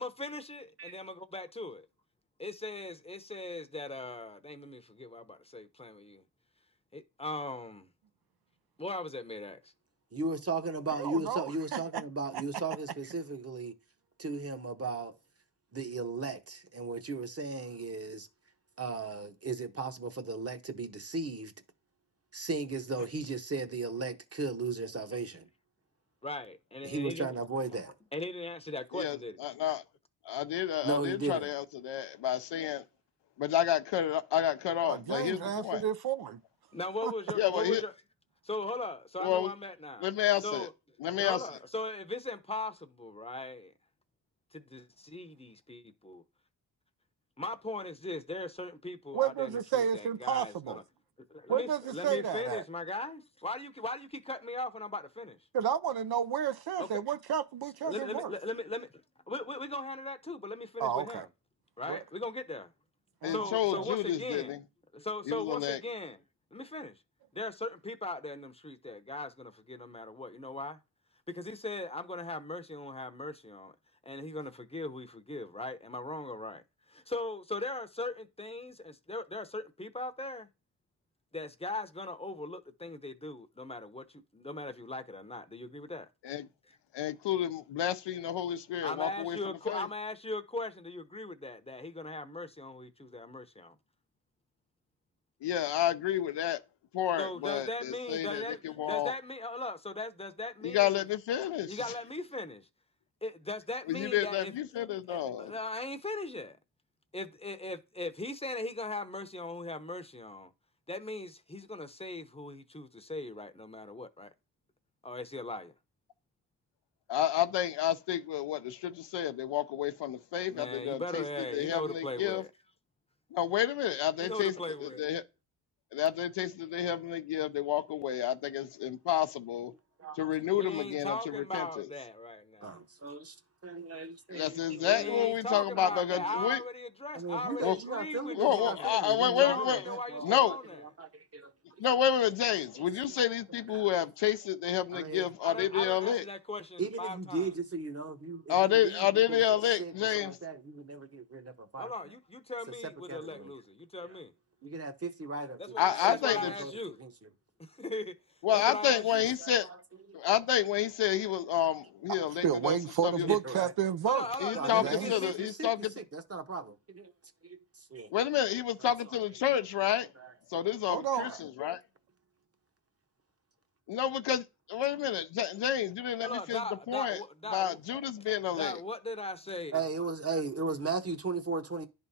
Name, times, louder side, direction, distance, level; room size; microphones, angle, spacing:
voice 1, 0.0-1.9 2.4-6.2 6.9-7.9 8.8-9.7 26.2-27.3 28.1-29.4 36.7-37.9 38.4-40.1 40.4-40.7 41.2-43.7 44.5-46.2 47.4-50.8 51.3-55.4 56.8-57.0 57.8-58.9 59.3-61.3 61.8-62.7 63.3-64.5 64.9-66.2 66.5-67.0 67.3-70.8 71.3-73.7 74.0-76.6 76.9-80.5 81.3-86.1 86.7-86.8 88.8-93.7 97.2-101.0 101.6-102.7 103.2-104.5 105.1-106.6 107.1-110.5 110.9-114.3 115.0-115.7 120.5-122.5 124.2-125.0 130.6-132.8 134.8-139.0 139.4-140.8 145.4-147.5 151.8-154.3 155.6-157.0 157.6-158.1 158.5-159.3 164.1-165.3 176.2-177.8 178.6-179.8, left 2 dB, 15° left, 0.8 m, -39 dB
voice 2, 10.1-13.7 14.2-15.2 15.7-18.3 18.8-21.5 22.3-25.5 26.8-27.9 30.8-31.5 130.0-130.5 132.6-133.4 133.6-136.3 137.1-141.5 142.8-142.9 143.7-143.9 144.9-145.3 146.8-149.4 149.8-151.9 152.8-153.5 154.1-154.2 154.6-155.6 156.1-157.3 159.4-159.8 160.1-160.3 163.3-163.7 164.5-167.1 167.4-168.1 168.8-169.2 170.2-170.3 171.2-171.4 179.7-181.9, right 3 dB, 35° right, 1.1 m, -37 dB
voice 3, 11.0-11.5 34.8-36.4 37.0-37.1 49.1-50.8 51.5-52.6 55.5-58.4 60.8-61.3 61.9-62.0 63.2-63.5 63.7-63.8 162.4-164.3 164.8-165.1 170.9-171.4, right 9 dB, 60° right, 0.6 m, -31 dB
voice 4, 28.9-29.8 30.3-32.8 33.4-35.8 37.3-37.8 39.2-39.5 40.0-40.7 41.0-41.4 63.2-64.6 65.3-65.8 86.2-86.5 86.9-89.9 95.4-96.6 96.9-99.1 100.6-101.8 103.9-105.5 117.1-122.4 123.3-124.5 124.8-125.2 125.9-129.7 130.2-131.9 134.3-136.6 137.6-137.8 138.4-139.8 140.2-140.6 141.8-146.2 148.5-150.4 155.8-156.5 158.4-159.7 160.1-162.8 163.0-163.3 164.4-165.9 168.1-170.1 170.5-171.8 173.9-174.4 174.7-176.6 176.9-177.2 177.5-178.8, left 11 dB, 70° left, 0.7 m, -30 dB
10.5 x 3.6 x 2.8 m
cardioid pair, 55°, 43 cm